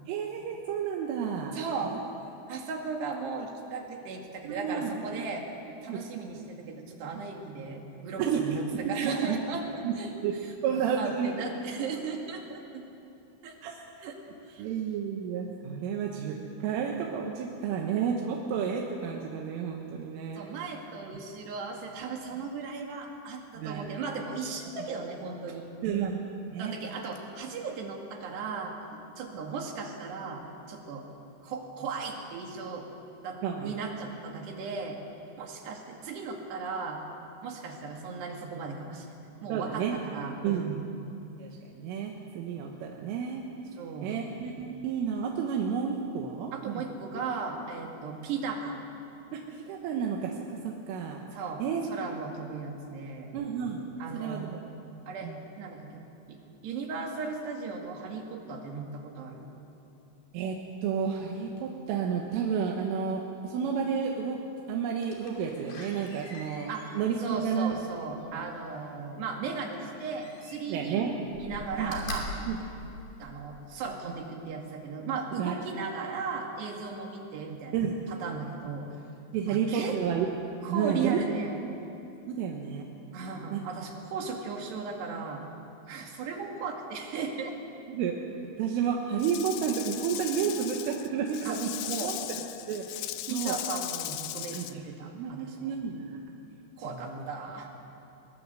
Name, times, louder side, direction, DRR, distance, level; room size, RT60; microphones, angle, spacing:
voice 1, 0.1-1.6 1.8-2.0 4.4-4.9 5.9-6.0 8.2-8.4 8.7-9.4 9.8-10.0 10.2-10.3 10.6-11.3 13.6-13.7 14.6-20.5 23.6-24.0 25.8-26.2 26.5-26.7 33.4-33.7 39.5-40.0 40.4-40.6 41.4-41.5 41.8-43.4 44.0-46.9 49.3-50.3 50.6-51.2 51.6-51.8 53.3-53.9 54.1-54.6 55.2-55.4 60.3-60.6 60.8-64.4 64.7-67.7 68.3-68.4 70.6-71.1 71.8-72.0 72.5-72.6 75.4-75.5 77.7-78.0 79.3-80.3 80.7-81.2 82.3-82.9 83.5-83.6 87.9-88.1 88.6-91.7 92.0-92.2 92.7-92.8 93.3-93.6 94.5-94.6 95.1-96.2 96.9-97.2, right 7 dB, 90° right, 0 dB, 3.9 m, -31 dB
voice 2, 1.5-2.0 2.5-5.5 5.8-10.2 10.4-12.8 13.4-13.6 14.0-14.2 14.5-14.7 20.4-25.7 26.6-28.8 29.2-30.4 30.7-31.1 31.4-32.9 33.2-35.0 35.4-37.0 37.4-39.2 39.4-40.9 43.8-44.2 46.5-48.8 51.3-53.3 54.0-54.5 55.1-55.9 56.3-59.5 66.7-66.9 67.2-72.3 73.2-77.8 78.1-78.9 79.5-80.0 80.6-81.6 83.1-85.5 85.9-87.6 91.5-91.6 91.9-92.1 93.3-95.8 96.8-97.7, right 4 dB, 65° right, 1 dB, 4.0 m, -36 dB
Slam, 65.0-68.9 70.0-70.9 71.3-73.6 74.1-74.2, left 2 dB, 55° left, 4.5 m, -43 dB
Rattle / Rattle (instrument), 89.2-94.7, left 14 dB, 80° left, 2.7 m, -37 dB
22.0 x 21.0 x 7.9 m, 2.9 s
omnidirectional pair, 5.7 m